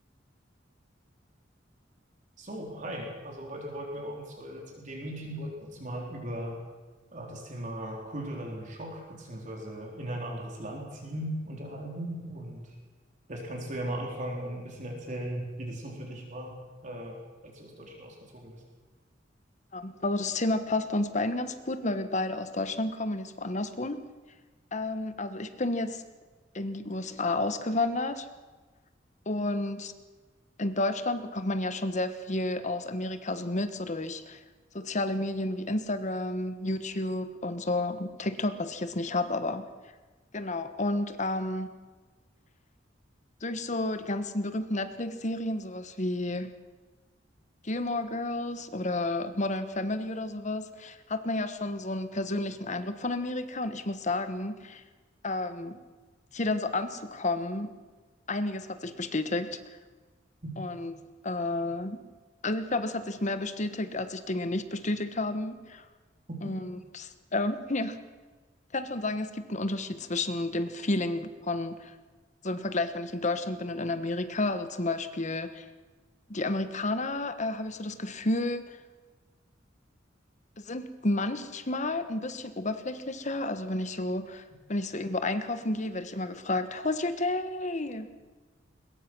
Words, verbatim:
So, hi. Also heute wollten wir uns, oder jetzt in dem Meeting wollten wir uns mal über äh, das Thema kulturellen Schock beziehungsweise in ein anderes Land ziehen unterhalten. Und vielleicht kannst du ja mal anfangen und ein bisschen erzählen, wie das so für dich war, äh, als du aus Deutschland ausgezogen bist. Ja, also das Thema passt bei uns beiden ganz gut, weil wir beide aus Deutschland kommen und jetzt woanders wohnen. Ähm, also ich bin jetzt in die U S A ausgewandert und in Deutschland bekommt man ja schon sehr viel aus Amerika so mit, so durch soziale Medien wie Instagram, YouTube und so, und TikTok, was ich jetzt nicht habe, aber genau. Und ähm, durch so die ganzen berühmten Netflix-Serien, sowas wie Gilmore Girls oder Modern Family oder sowas, hat man ja schon so einen persönlichen Eindruck von Amerika. Und ich muss sagen, ähm, hier dann so anzukommen, einiges hat sich bestätigt. Und äh, also ich glaube, es hat sich mehr bestätigt, als sich Dinge nicht bestätigt haben. Und ähm, ja, ich kann schon sagen, es gibt einen Unterschied zwischen dem Feeling von so im Vergleich, wenn ich in Deutschland bin und in Amerika. Also zum Beispiel die Amerikaner, äh, habe ich so das Gefühl, sind manchmal ein bisschen oberflächlicher. Also wenn ich so, wenn ich so irgendwo einkaufen gehe, werde ich immer gefragt, how's your day?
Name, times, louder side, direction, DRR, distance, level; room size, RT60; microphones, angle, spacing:
voice 1, 2.4-6.6 7.1-12.7 13.3-16.6 16.8-17.2 17.4-18.6, right 1 dB, 45° right, 0 dB, 3.9 m, -38 dB
voice 2, 19.7-24.0 24.7-26.0 26.5-28.3 29.3-29.9 30.6-34.4 34.7-39.7 40.3-41.8 43.4-46.5 47.6-54.8 55.2-55.8 56.3-57.7 58.3-59.6 60.6-60.9 61.2-62.0 62.4-65.9 66.4-68.0 68.7-71.9 72.4-75.7 76.3-78.8 80.6-84.4 84.7-88.3, left 2 dB, 40° left, 10 dB, 1.3 m, -31 dB
22.0 x 21.5 x 6.2 m, 1.3 s
head